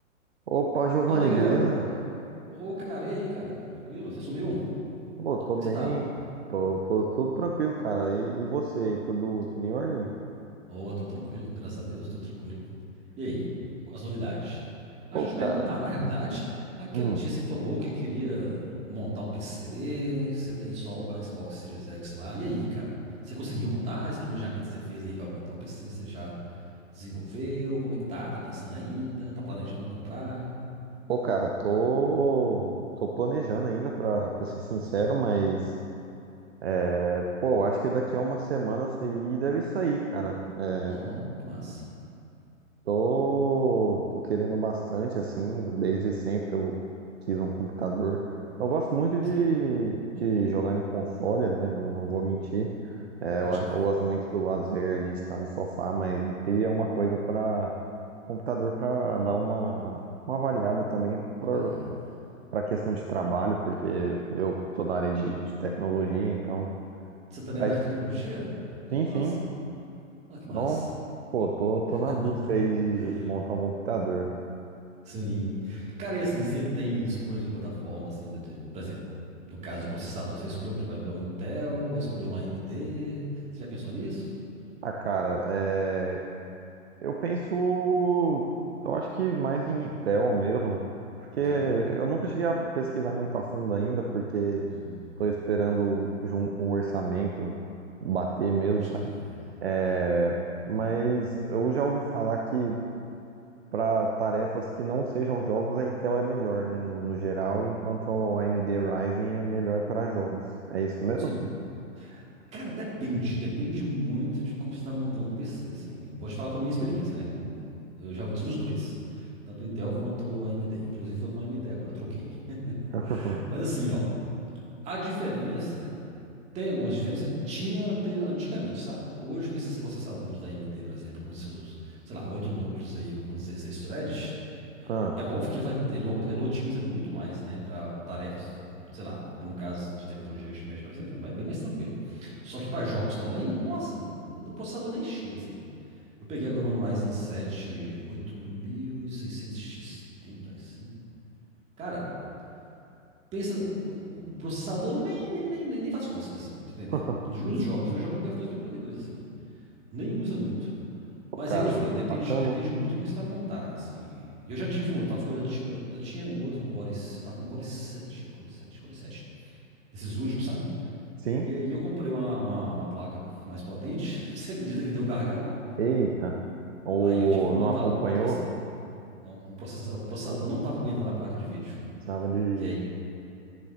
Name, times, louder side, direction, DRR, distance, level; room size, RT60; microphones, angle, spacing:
voice 1, 0.5-1.8 5.2-6.1 6.5-10.1 15.1-15.7 16.9-17.2 31.1-32.7 33.0-35.7 36.6-41.0 42.9-46.7 47.3-48.2 48.6-57.7 58.3-60.0 60.3-61.8 62.5-66.7 67.6-67.7 68.9-69.4 70.5-70.9 71.3-74.3 84.8-86.2 87.0-90.8 91.2-94.6 95.2-97.6 98.0-99.1 99.6-100.4 100.7-102.8 103.7-111.3 122.9-123.4 134.8-135.2 156.9-157.2 161.5-161.8 162.3-162.6 171.2-171.5 175.8-176.4 176.8-178.4 180.3-180.4 182.1-182.7, right 4 dB, 50° right, 1 dB, 0.9 m, -28 dB
voice 2, 1.1-1.6 2.4-4.6 5.6-5.9 10.7-12.6 13.2-13.5 13.9-14.6 15.1-16.6 16.9-18.6 18.9-23.0 23.2-26.3 26.9-30.5 34.7-35.0 40.8-41.8 49.3-49.4 61.4-61.8 67.3-68.5 68.9-69.5 70.3-70.8 72.1-72.2 73.2-73.3 75.0-79.0 79.4-83.3 83.5-84.3 91.4-91.8 94.7-95.2 98.7-99.3 111.2-111.5 112.0-112.2 112.5-117.6 118.0-122.7 123.0-124.1 124.8-126.0 126.5-134.9 135.2-145.6 146.3-150.9 151.8-152.1 153.3-159.2 159.9-160.7 161.4-169.5 169.9-170.6 171.4-175.5 177.0-178.5 179.2-181.8 182.6-182.7, equal, 15° right, -7 dB, 2.7 m, -33 dB
15.0 x 11.0 x 2.9 m, 2.6 s
figure-of-eight pair, 120°, 40 cm